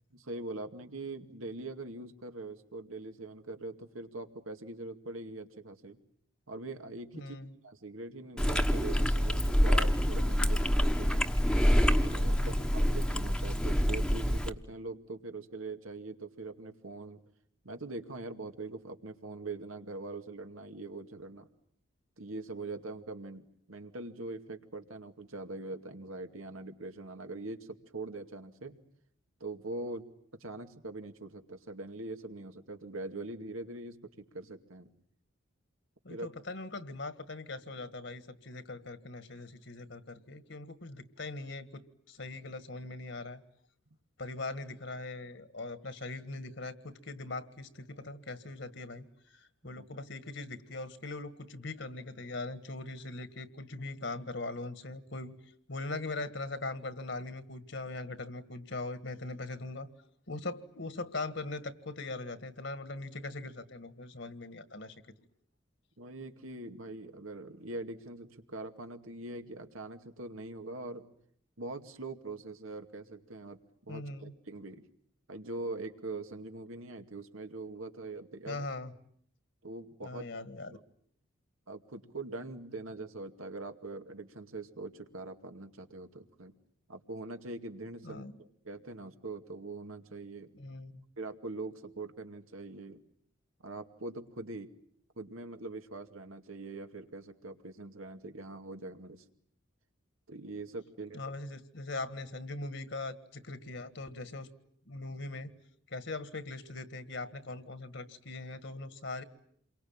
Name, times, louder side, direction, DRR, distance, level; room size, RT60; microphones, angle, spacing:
voice 1, 0.1-6.0 6.5-7.4 7.6-11.3 11.9-17.2 17.6-21.5 22.2-28.8 29.4-30.0 30.4-34.9 36.1-36.3 49.7-49.9 66.0-71.1 71.6-74.8 75.3-78.7 79.6-80.2 80.7-80.8 81.7-86.5 86.9-90.5 91.2-93.0 93.6-94.7 95.2-99.2 100.3-101.2, right 2 dB, 90° right, 6 dB, 2.4 m, -42 dB
voice 2, 7.1-7.5 12.3-12.8 36.0-43.4 44.2-55.4 55.7-59.9 60.3-64.9 73.9-74.4 78.5-78.9 80.0-80.8 88.0-88.3 90.5-91.0 101.1-104.5 104.9-105.5 105.9-109.2, left 2 dB, 60° left, 12 dB, 1.7 m, -41 dB
Chewing mastication, 8.4-14.5, equal, 5° left, 1.1 m, -26 dB
28.5 x 23.0 x 8.9 m, 0.67 s
head